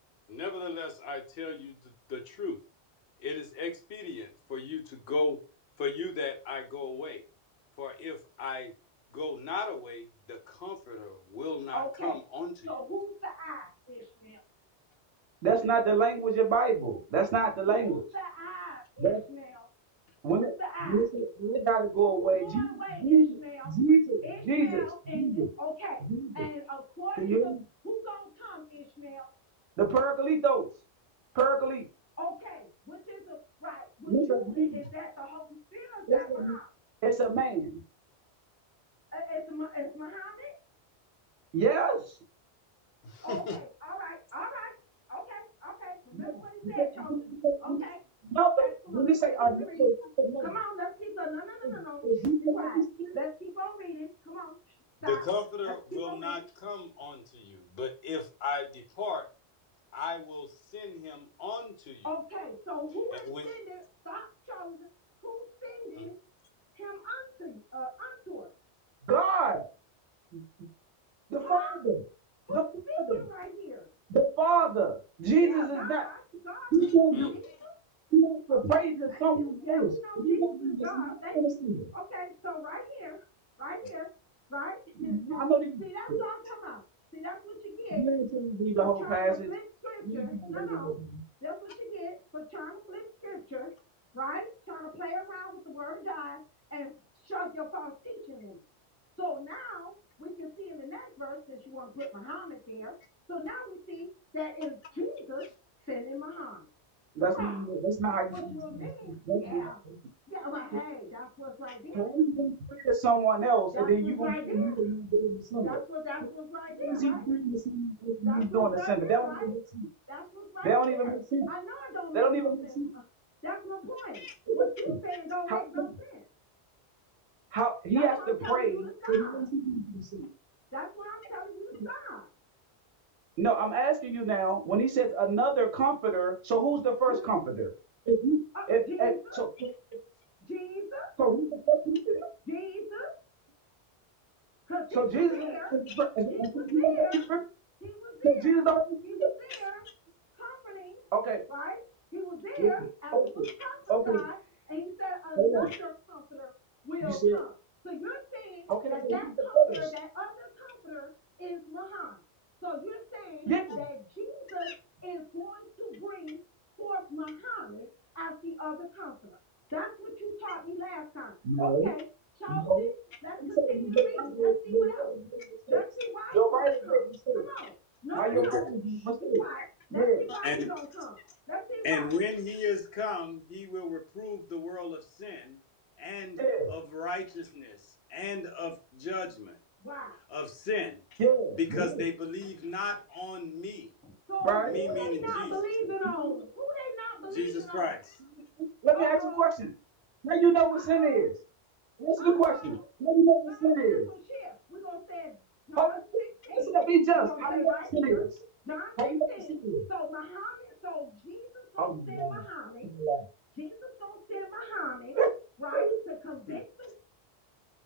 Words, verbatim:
Nevertheless, I tell you the, the truth. It is expedient for you to go, for you that I go away. For if I go not away, the Comforter will not okay. come unto you. So who's the I, Ishmael? That's not the language of Bible. That's not the language. Who's the I, Ishmael? When it, listen, when it gotta go away, Jesus, away Jesus, Jesus, Ishmael, Jesus, and, Jesus. Okay, Jesus. And according to who's gonna come, Ishmael? The Parakletos, Paraklete. Okay, which is a right? Which is, is that the Holy Spirit? It's a, it's a man. Uh, it's, it's Muhammad. Yes. Okay. All right. All right. Okay. Okay. That's what he said, Chosen. Okay. No, okay. When we say, uh, come on, let's keep on. No, no, no, no, no. Right. Let's keep on reading. Come on. Stop. The Comforter will not come unto you, but if I depart, I will send him unto you. Okay, so who is when, sending? Stop, Chosen. Who's sending him unto uh, unto us? God, the God. Father. Who's the speaking Father. Right here? The Father. Jesus yeah, is not. God. For praise the soul. Yes. Okay, so right here, right here, right? I know See, that's what I'm talking about. See, that's what you get. Read the whole passage. Scripture. No, no. That's what you get for trying to flip scripture, right? Trying to play around with the word of God and shove your false teaching in. So now we can see in the next verse, since you want to put Muhammad there. So now we see that is Jesus sending Muhammad. That's not, that's not how you yeah. yeah, well, hey, that's what's right there. You can pray to someone else, that's and then you can right you can do the same. That's what that's what's right there. Right? That's doing the same. They don't even make sense. That's what's right They don't even make sense. I know it don't. They don't even make sense. That's my point. What you saying don't make no sense. How he has to pray. That's what I'm telling you to stop. No, I'm asking you now, when he says another comforter, so who's the first comforter? If you, if, Jesus. If, so, Jesus. So who's the first comforter? Jesus. So Jesus. He was there. He was there. He was Jesus there. He was there comforting. Okay. Right? He was there as okay. a comforter. Okay. And he said another comforter will come. So you're saying okay. that that comforter, that other comforter is Muhammad. So you're saying yes. that Jesus is going to bring forth Muhammad as the other comforter. That's what you taught me last time. No. Okay, Chosen, no. let's continue reading. Let's see what else. Let's see why he's going to come. Come on. No, no. Let's see why. Let's see why he's going to come. Let's see why. And when he is come, he will reprove the world of sin and yeah. of righteousness and of judgment. Wow. Of sin, yeah. because they believe not on me. So right. Me meaning Jesus. Believing on? Who they not believing Jesus Christ. On? Let me ask you a question. How do you know what sin is? Answer the question. How do you know what sin is? We're going to say, no, listen to me just. How do you know what sin is? John sixteen. So Muhammad, so Jesus going to send Muhammad. Jesus going to send Muhammad, right, to convict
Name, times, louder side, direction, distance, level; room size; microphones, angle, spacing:
voice 1, 0.3-1.7 2.1-2.6 3.2-5.4 5.8-7.2 7.8-8.7 9.1-12.7 43.3-43.6 55.1-59.3 59.9-62.0 63.1-63.5 66.0-66.1 76.7-77.3 108.3-108.4 111.7-111.8 124.1-124.3 145.9-146.0 153.4-153.5 155.7-155.8 164.6-164.7 178.3-178.6 179.6-179.7 180.3-180.7 181.8-185.6 186.0-186.4 186.7-187.8 188.1-189.6 190.3-191.2 191.6-193.9 194.6-195.5 197.3-198.2 216.5-216.6, left 4 dB, 65° left, 0.8 m, -35 dB
voice 2, 11.7-12.2 12.6-14.4 17.7-19.7 20.3-21.0 22.1-23.7 24.2-26.0 26.3-27.5 27.8-29.3 32.2-36.7 39.1-40.5 43.2-44.8 45.1-47.1 47.6-48.0 48.4-49.9 50.4-52.0 52.5-52.8 53.1-54.5 55.0-55.2 55.6-56.4 62.0-64.9 65.2-66.1 66.7-68.5 71.4-71.8 72.5-73.9 75.4-76.7 77.3-77.7 78.5-81.4 81.9-83.2 83.6-84.1 84.5-85.4 85.8-86.8 87.1-88.0 88.8-90.9 91.4-93.7 94.1-96.4 96.7-96.9 97.2-98.6 99.2-99.9 100.2-102.9 103.3-104.1 104.3-105.4 105.9-106.7 107.3-107.6 108.3-109.8 110.3-112.0 113.7-114.8 115.6-117.3 118.2-119.5 120.1-121.1 121.5-123.0 123.4-124.3 124.5-126.2 127.9-129.5 130.7-132.3 137.1-137.3 138.5-139.4 140.5-141.1 142.4-143.1 144.7-145.8 146.3-147.2 147.8-148.6 149.0-149.9 150.4-151.0 151.5-151.8 152.1-154.4 154.7-156.5 156.8-157.5 157.8-161.1 161.4-162.2 162.6-163.5 163.7-164.7 165.0-166.4 166.8-167.9 168.1-169.4 169.7-172.0 172.4-172.9 173.2-175.1 175.7-177.0 177.3-177.7 178.0-178.7 179.2-179.6 179.9-181.1 181.5-182.1 189.8-190.2 194.0-197.9 198.9-199.5 200.7-201.3 202.2-202.8 203.4-206.8 207.1-208.2 208.6-209.6 209.9-212.9 213.6-215.2 215.6-216.9, equal, 15° left, 1.1 m, -39 dB
voice 3, 15.4-18.0 19.0-19.2 20.2-20.5 20.8-23.4 23.6-24.9 25.1-25.5 26.1-26.5 27.2-27.6 29.8-30.7 31.3-31.9 34.1-34.7 36.1-36.6 37.0-37.8 41.5-42.1 46.1-47.8 48.3-50.5 51.6-53.1 69.1-69.7 70.3-70.4 71.3-72.0 72.5-72.7 73.0-73.2 74.1-76.1 76.7-77.3 78.1-79.9 80.2-81.9 85.0-85.8 86.1-86.2 87.9-89.5 90.0-91.2 107.1-110.0 111.9-115.8 116.8-119.9 120.6-121.5 122.1-122.9 124.6-125.0 125.5-125.8 127.5-130.3 133.4-137.7 138.1-139.1 139.4-139.7 141.2-142.3 144.9-147.4 148.2-149.3 151.1-151.4 152.6-152.9 153.1-153.5 153.9-154.2 155.4-155.7 157.0-157.4 158.7-159.2 159.5-159.8 163.5-163.8 171.4-171.9 172.5-172.9 173.4-175.4 175.7-175.8 176.3-177.5 178.1-179.4 179.9-180.2 186.4-186.7 191.2-192.0 194.4-194.8 196.2-196.3 198.8-199.7 200.2-201.3 202.0-204.1 205.8-206.2 206.5-207.6 207.9-208.3 209.0-209.2 209.5-209.8 211.8-212.4 212.8-213.2 215.2-215.3 215.7-216.0, right 5 dB, 75° right, 0.9 m, -27 dB
2.2 x 2.1 x 3.4 m
omnidirectional pair, 1.1 m